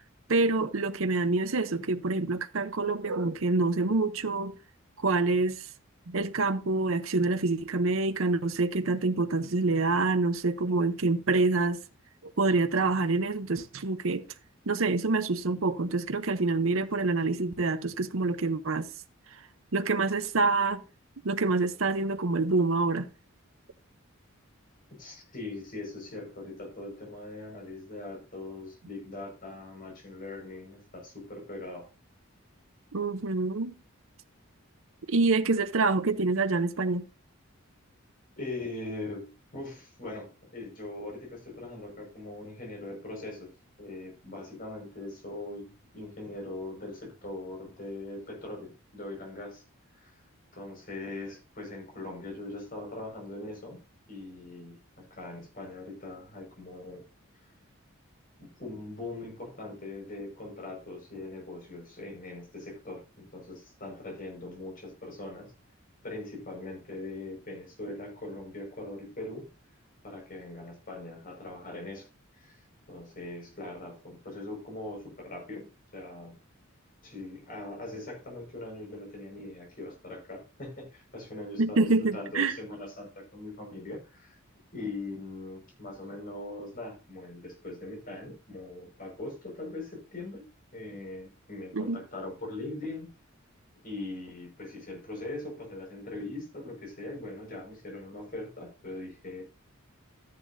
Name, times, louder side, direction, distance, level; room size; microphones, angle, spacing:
voice 1, 0.3-4.6 5.0-5.7 6.1-11.8 12.2-14.2 14.7-18.9 19.7-20.8 21.2-23.1 32.9-33.7 35.1-37.1 81.6-82.5 91.7-92.0, right 3 dB, 70° right, 0.8 m, -26 dB
voice 2, 25.0-31.9 38.4-43.5 43.8-49.6 49.9-50.2 50.5-53.8 54.1-57.0 58.4-65.5 66.0-69.5 70.0-72.1 72.3-75.7 75.9-76.4 77.0-84.3 84.7-90.5 90.7-93.1 93.8-99.4, left 2 dB, 40° left, 5.3 m, -41 dB
13.0 x 10.5 x 2.7 m
head